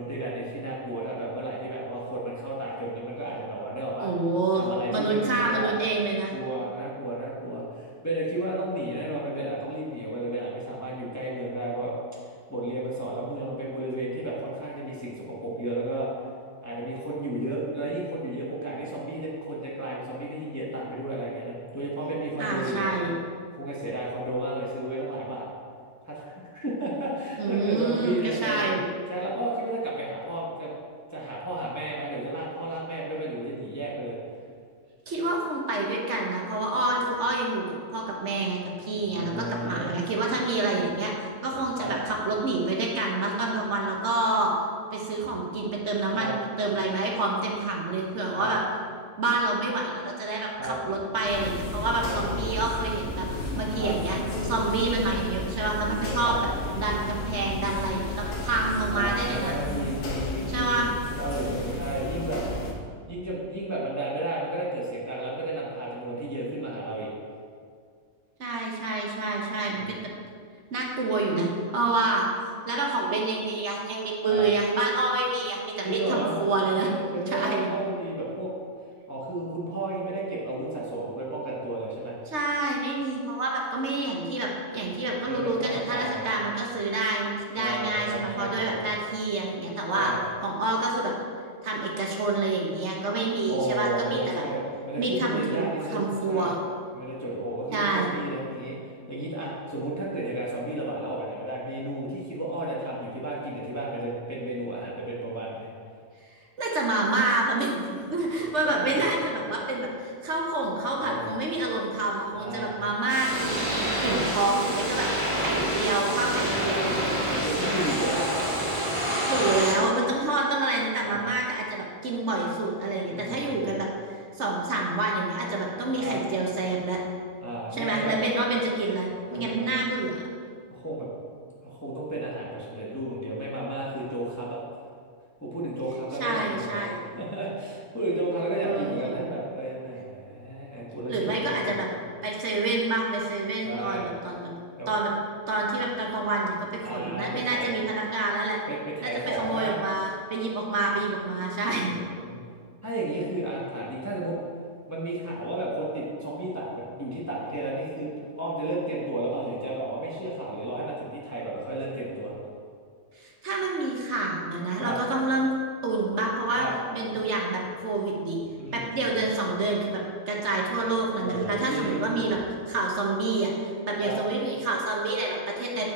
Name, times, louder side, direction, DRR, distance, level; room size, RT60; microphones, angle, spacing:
voice 1, 0.0-4.1 4.5-5.7 6.3-11.9 12.2-16.1 16.6-22.9 23.5-25.4 26.0-28.7 29.1-30.7 31.1-34.2 39.1-39.9 41.8-41.9 46.1-46.3 48.3-48.5 50.6-50.8 53.8-53.9 56.2-56.4 58.9-60.8 61.2-62.4 63.1-67.1 69.7-69.9 74.3-74.4 75.8-78.5 79.1-82.2 85.3-86.3 87.6-88.9 90.0-90.2 93.5-96.5 96.9-98.7 99.1-105.7 108.9-109.0 111.0-111.3 112.4-112.8 116.3-118.3 121.0-121.3 123.1-123.7 126.0-126.2 127.4-128.1 129.3-129.7 130.7-131.1 131.6-134.6 135.4-136.8 137.1-141.8 143.6-144.1 144.8-144.9 146.8-147.7 148.7-149.8 151.6-152.4 152.8-154.4 154.9-158.1 158.4-162.3 164.7-165.0 166.5-166.7 168.6-169.0 171.2-172.1 174.0-174.2, right 1 dB, 15° left, -6 dB, 1.0 m, -32 dB
voice 2, 4.0-6.3 22.4-23.1 27.4-28.8 35.1-37.6 37.9-44.5 44.9-48.6 49.2-53.3 53.5-54.2 54.4-56.3 56.7-59.5 60.5-60.9 68.4-70.0 70.7-76.9 77.3-77.7 82.3-90.1 90.4-91.1 91.6-94.4 95.0-95.7 95.9-96.6 97.7-98.1 106.6-115.1 115.4-117.1 119.3-127.0 127.7-130.2 136.2-137.0 138.6-139.3 141.1-141.9 142.2-144.5 144.9-145.1 145.5-148.6 149.0-152.0 163.2-165.5 165.8-168.4 168.7-172.4 172.7-175.9, right 2 dB, 65° right, -1 dB, 1.2 m, -28 dB
sound 1, 51.3-62.7, left 2 dB, 85° left, 1.3 m, -32 dB
sound 2, 113.1-119.7, equal, 25° right, 1.3 m, -28 dB
9.0 x 4.7 x 4.1 m, 2.1 s
omnidirectional pair, 1.3 m